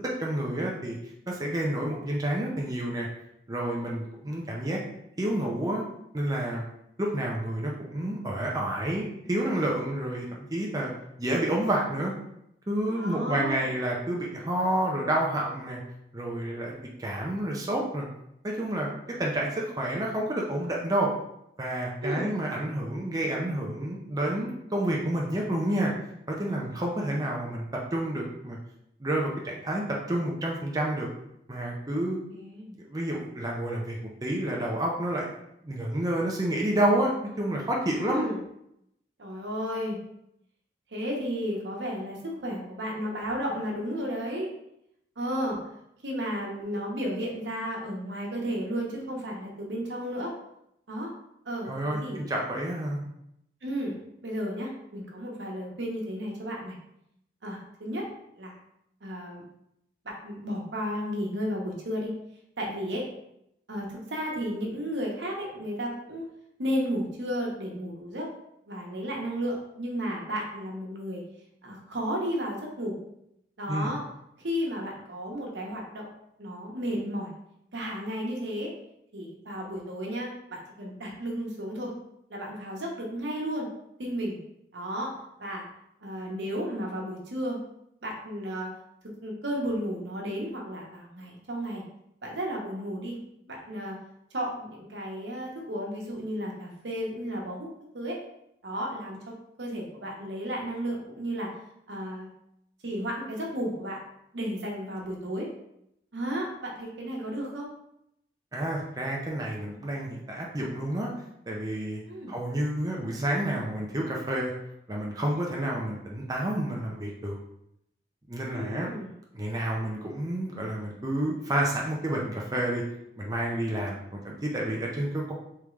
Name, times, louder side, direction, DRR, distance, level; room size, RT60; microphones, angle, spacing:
voice 1, 0.2-1.0 1.3-3.1 3.5-4.8 5.2-5.8 6.1-6.6 7.0-10.9 11.2-12.1 12.7-15.8 16.1-16.7 17.0-18.1 18.4-18.9 19.2-21.1 21.6-25.9 26.3-28.6 29.0-31.1 31.5-32.2 32.9-35.3 35.6-38.3 51.7-53.0 73.7-73.9 108.5-111.1 111.5-112.0 112.3-114.5 114.9-117.4 118.3-118.9 119.3-122.8 123.2-125.3, right 1 dB, 20° right, -2 dB, 0.5 m, -29 dB
voice 2, 12.9-13.7 22.0-22.3 32.3-32.7 38.0-38.4 39.2-40.0 40.9-44.5 45.2-45.6 46.0-50.3 50.9-51.1 51.4-51.7 52.0-52.2 53.6-56.7 57.4-58.0 58.4-58.5 59.0-59.4 60.0-62.1 62.6-63.1 63.7-66.2 66.6-68.3 68.7-71.2 71.6-73.0 73.6-74.0 74.4-76.0 76.4-77.3 77.7-78.7 79.1-81.9 82.3-83.7 84.0-84.4 84.7-85.1 85.4-85.7 86.0-87.6 88.0-88.7 89.2-91.8 92.2-93.2 93.5-94.0 94.3-97.7 97.9-98.2 98.6-99.2 99.6-101.5 101.9-102.3 102.8-104.0 104.3-105.5 106.1-107.7 112.1-112.3 118.5-119.1, equal, 80° right, -1 dB, 1.0 m, -33 dB
3.7 x 3.5 x 3.2 m, 0.78 s
head